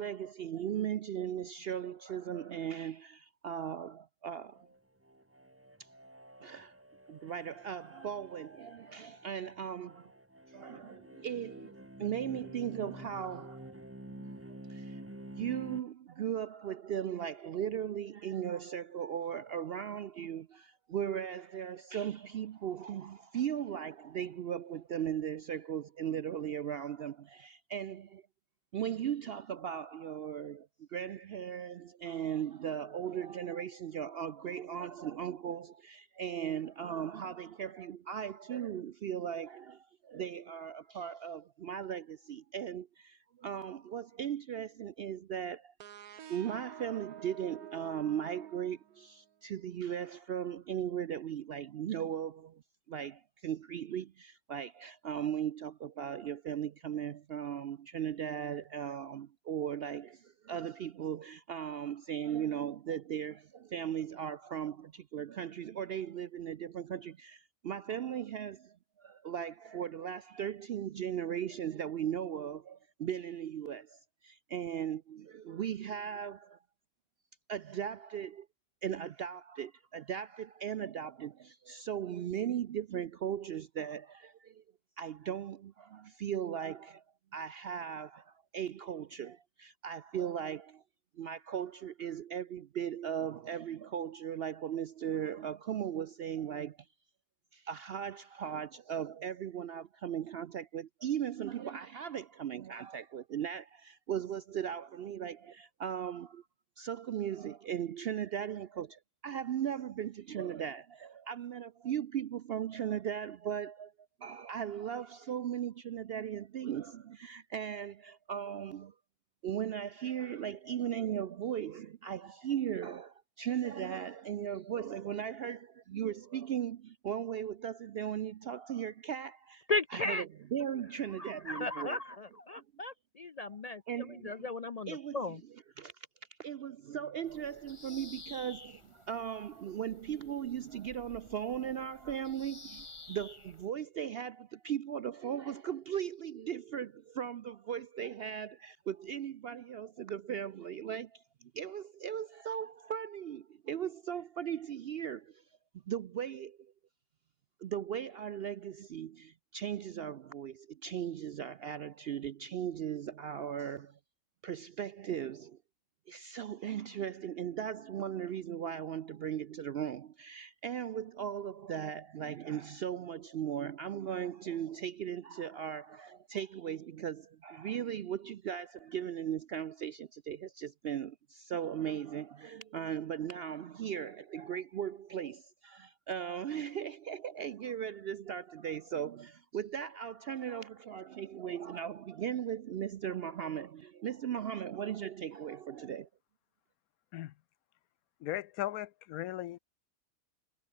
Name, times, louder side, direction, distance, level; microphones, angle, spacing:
voice 1, 0.0-4.7 6.4-6.8 7.1-10.1 10.5-11.7 12.0-13.7 14.1-14.3 14.7-15.0 15.4-28.2 28.7-45.7 46.3-52.6 52.9-76.6 77.5-78.5 78.8-84.6 85.0-87.0 87.3-90.8 91.2-96.8 97.5-106.4 106.8-113.9 114.2-118.9 119.4-129.7 129.9-132.0 132.5-132.6 133.5-133.6 133.9-134.5 134.9-135.4 135.8-135.9 136.4-151.2 151.5-155.4 155.9-156.7 157.6-164.0 164.4-165.6 166.1-196.1, right 9 dB, 65° right, 0.6 m, -38 dB
sound 1, 4.5-15.8, right 1 dB, 10° right, 2.1 m, -50 dB
Oberheim sample self-resonating, 45.8-49.3, right 9 dB, 85° right, 1.5 m, -49 dB
voice 2, 129.7-130.2 131.2-135.4, left 2 dB, 50° left, 0.4 m, -36 dB
Bird vocalization bird call bird song, 137.2-143.7, left 3 dB, 20° left, 1.4 m, -53 dB
voice 3, 198.2-199.6, left 14 dB, 80° left, 1.1 m, -37 dB
omnidirectional pair, 1.5 m